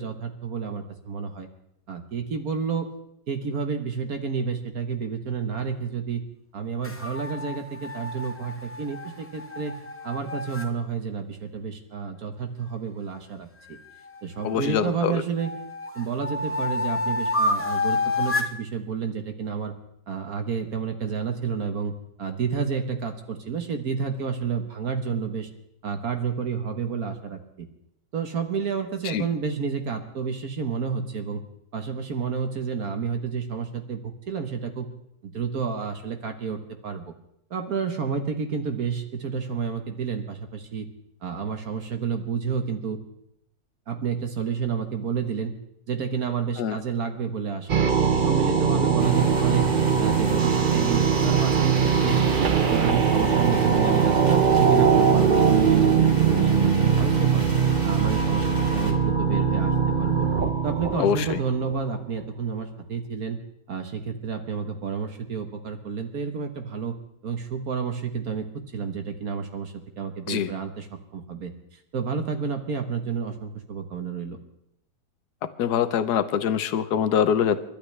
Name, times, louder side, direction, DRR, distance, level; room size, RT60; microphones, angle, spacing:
voice 1, 0.0-1.5 1.9-2.9 3.3-6.2 6.5-9.8 10.0-13.8 14.2-15.5 15.9-19.7 20.1-21.9 22.2-25.5 25.8-27.7 28.1-31.4 31.7-34.9 35.2-37.0 37.5-40.9 41.2-43.0 43.9-45.5 45.9-49.7 50.0-52.2 52.5-57.4 57.8-60.3 60.6-63.4 63.7-67.0 67.2-70.9 71.1-74.4, right 6 dB, 60° right, 6 dB, 1.6 m, -30 dB
sound 1, 6.8-10.7 13.6-14.9 15.4-18.6, left 2 dB, 10° left, 0.7 m, -29 dB
voice 2, 14.4-15.2 29.0-29.3 46.6-46.8 60.9-61.4 70.3-70.5 75.6-77.6, left 8 dB, 70° left, 12 dB, 1.3 m, -24 dB
sound 2, 47.7-61.8, right 6 dB, 40° right, 0.7 m, -21 dB
sound 3, 49.0-58.9, right 2 dB, 25° right, 2.2 m, -36 dB
30.0 x 12.0 x 3.3 m, 0.76 s
omnidirectional pair, 1.9 m